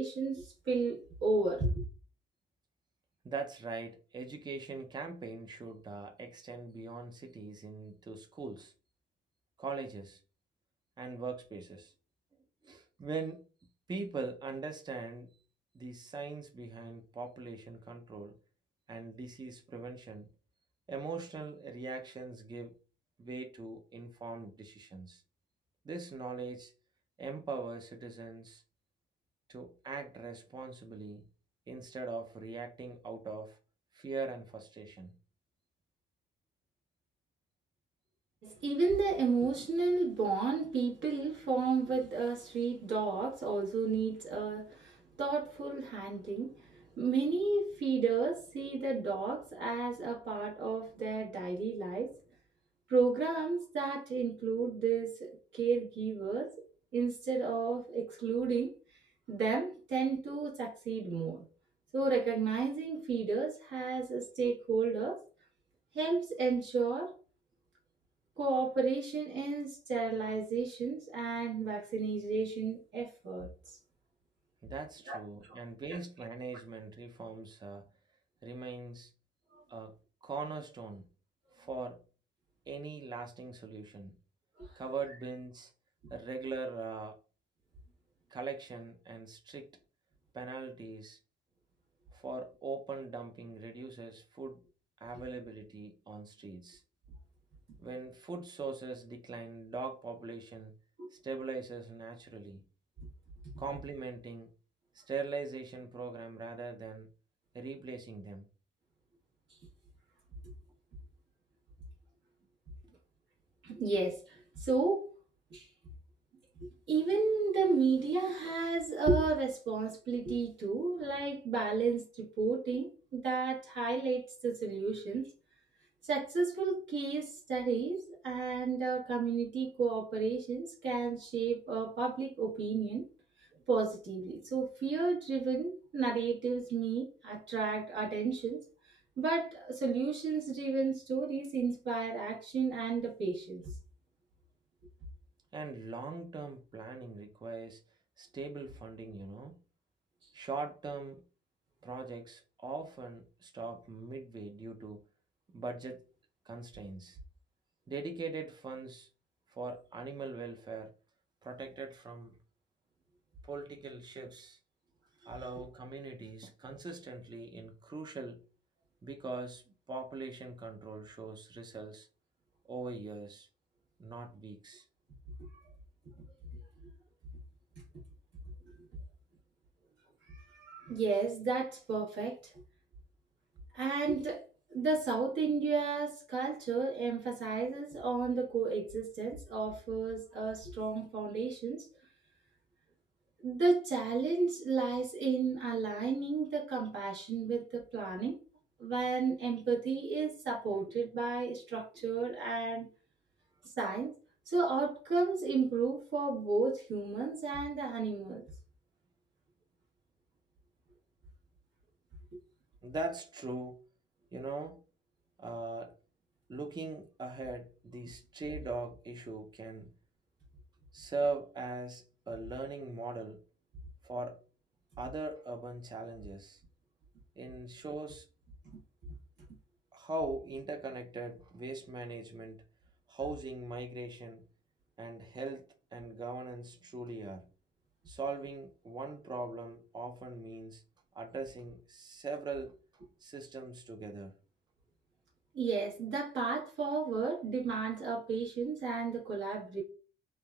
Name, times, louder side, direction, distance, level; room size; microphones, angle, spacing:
voice 1, 0.0-1.7 38.4-52.1 52.9-56.5 56.9-58.7 59.3-61.4 61.9-65.2 65.9-67.1 68.4-73.8 75.1-75.2 75.5-75.6 75.9-76.0 79.5-79.6 84.6-84.7 101.0-101.1 113.6-115.0 115.5-115.7 116.9-125.3 126.0-133.0 133.7-138.6 139.2-143.6 180.2-182.5 183.7-184.4 184.7-191.9 193.4-198.4 198.8-202.9 203.8-204.1 204.5-208.4 245.5-249.8, right 4 dB, 65° right, 1.1 m, -33 dB
voice 2, 3.2-8.7 9.6-10.2 11.0-11.9 12.6-13.4 13.9-15.3 15.7-18.3 18.9-20.3 20.9-22.7 23.2-25.2 25.8-26.7 27.2-28.6 29.5-31.2 31.7-33.6 33.9-35.1 74.6-77.9 78.4-79.1 79.7-79.9 80.2-81.1 81.5-82.0 82.7-84.2 84.7-85.7 86.1-87.2 88.3-89.7 90.3-91.2 92.1-94.6 95.0-96.8 97.8-100.7 101.2-102.6 103.6-104.5 104.9-107.1 107.5-108.5 145.5-147.8 148.2-149.6 150.3-151.2 151.8-155.0 155.5-156.0 156.5-157.2 157.9-159.1 159.5-160.9 161.4-162.4 163.4-164.6 165.3-168.4 169.0-172.1 172.7-173.5 174.0-174.8 212.8-213.8 214.3-214.7 215.4-215.9 216.5-219.9 220.9-223.4 224.0-224.4 225.0-226.6 227.4-228.3 229.9-232.6 233.1-234.4 235.0-235.6 235.9-237.5 238.1-240.8 241.1-244.3, right 3 dB, 20° right, 0.5 m, -41 dB
3.2 x 2.2 x 2.3 m
cardioid pair, 90°, 20 cm